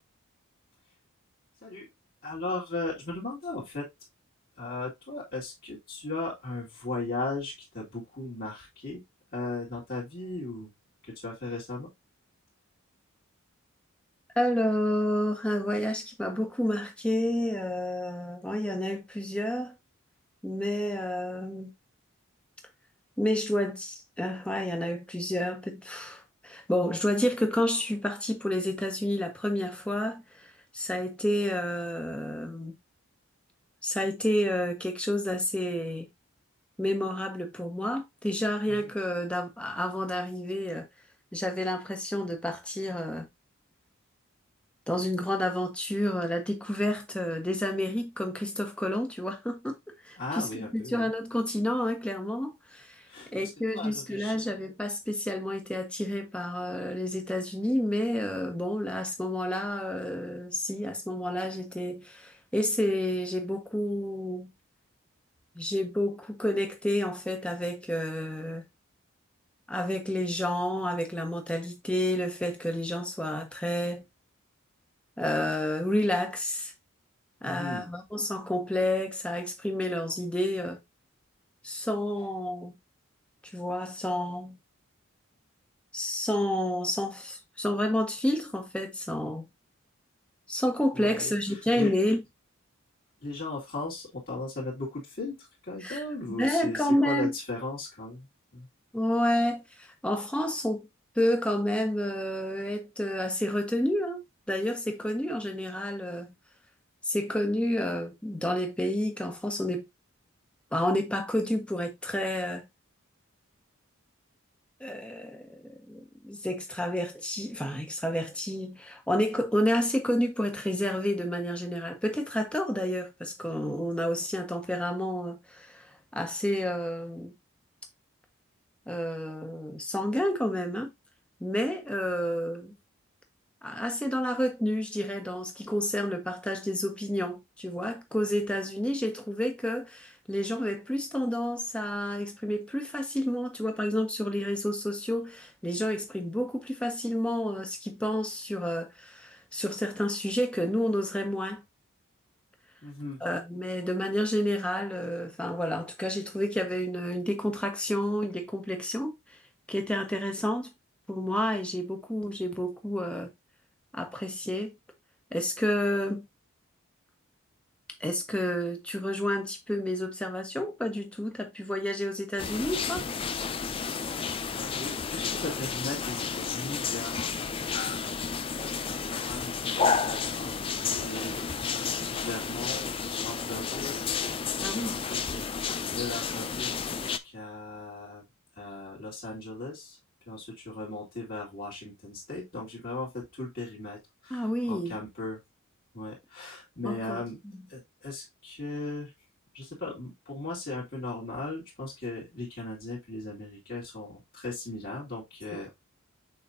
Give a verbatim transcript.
Salut. Alors, euh, je me demandais en fait, euh, toi, est-ce que tu as un voyage qui t'a beaucoup marqué euh, dans ta vie ou que tu as fait récemment? Alors, un voyage qui m'a beaucoup marqué, heu, bon, il y en a eu plusieurs, mais hem, mais je dois di heu, ouais, il y en a eu plusieurs, peut bon, je dois dire que quand je suis partie pour les États-Unis la première fois, ça a été, hem, ça a été, heu, quelque chose d'assez mémorable pour moi. Déjà rien Mhm. que d'av avant d'arriver, heu, j'avais l'impression de partir, heu dans une grande aventure, heu, la découverte, heu, des Amériques comme Christophe Colomb, tu vois? Ah Puisque oui, un c'est peu, sur un oui. autre continent, hein, clairement, Parce et que que moi, à jusque-là, l'origine, j'avais pas spécialement été attirée par, heu, les États-Unis, mais heu, bon, là, à ce moment-là, heu, si, à ce moment-là, j'étais et c'est j'ai beaucoup j'ai beaucoup connecté, en fait, avec, heu, avec les gens, avec la mentalité, le fait que les gens soient très, heu, relax. Heu, mhm. Vraiment sans complexe, à exprimer leurs idées, heu, sans tu vois, sans sans sans f sans vraiment de filtre en fait, sans sans complexe, Ouais. j'ai bien Les, aimé. les gens en France ont tendance à mettre beaucoup de filtres quand ils parlent ou Mais c'est quand c'est quoi la même, différence quand même? ouais, en France, on peut quand même, heu, être, assez retenu, hein. D'ailleurs, c'est connu en général, heu, c'est connu, heu, dans les pays qu'en France on est bah, on n'est pas connu pour être très, heu heu, extravertis, enfin extravertis. On est co on est assez connu pour être réservé de manière générale. Peut-être à tort d'ailleurs, parce qu'on on a aussi un tempérament, heu, assez, hem, heu, sanguin quand même, hein. Mais, heu, a assez dans la retenue, je dirais, dans ce qui concerne le partage des opinions, tu vois? Qu'aux États-Unis, j'ai trouvé que les gens avaient plus tendance à exprimer plus facilement, tu vois? Par exemple, sur les réseaux sociaux, les gens expriment beaucoup plus facilement, heu, ce qu'ils pensent sur, heu, sur certains sujets que nous, on oserait moins. Mhm. Heu, mais de manière générale, heu, enfin voilà, en tout cas, j'ai trouvé qu'il y avait une, une décontraction, une décomplexion qui était intéressante pour moi et j'ai beaucoup j'ai beaucoup, heu, apprécié. Est-ce que est-ce que tu rejoins un petit peu mes observations ou pas du tout? Tu as pu voyager aux États-Unis, toi? J'ai juste à terminer avec les États-Unis il y a trois ans, quatre ans. J'ai habité Vermont, en Floride, Ah et oui. ensuite j'ai quitté la Floride jusqu'à euh, Los Angeles. Puis ensuite, je suis remonté vers Washington State. Donc, j'ai vraiment fait tout le périmètre Ah en oui, camper. Ouais. Mais encore. euh, est-ce que... Je sais pas, pour moi c'est un peu normal. Je pense que les Canadiens puis les Américains sont très similaires. Donc, euh,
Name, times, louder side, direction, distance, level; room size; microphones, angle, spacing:
voice 1, 2.2-3.9 4.6-9.0 9.3-10.7 11.0-11.9 38.7-38.9 50.2-51.1 53.1-54.6 77.4-77.9 90.9-91.4 91.7-91.9 93.2-98.3 98.5-98.7 152.8-153.2 174.5-178.4 179.1-184.4 184.7-185.5 185.9-188.2 188.6-190.0 190.3-195.4 195.9-197.4 197.7-199.1 199.5-205.7, left 2 dB, 45° left, 2.4 m, -37 dB
voice 2, 14.4-19.7 20.4-21.7 23.2-32.7 33.8-36.1 36.8-40.8 41.3-43.3 44.9-49.7 50.0-53.0 53.3-64.5 65.5-68.6 69.7-74.0 75.2-76.7 77.4-80.8 81.6-82.7 83.5-84.6 85.9-89.4 90.5-92.2 95.8-96.0 96.4-97.3 98.9-100.9 101.1-104.2 104.5-106.3 107.0-109.8 110.7-112.7 114.8-125.9 126.1-127.3 128.9-130.9 131.4-132.7 133.6-151.6 153.2-159.4 159.7-160.7 161.1-163.3 163.9-164.7 165.3-166.2 168.0-173.0 184.6-185.0 194.3-195.0 196.8-197.2 197.4-197.5, left 1 dB, 5° left, 1.3 m, -30 dB
sound 1, 172.4-187.2, left 6 dB, 25° left, 0.4 m, -31 dB
6.9 x 5.1 x 2.7 m
head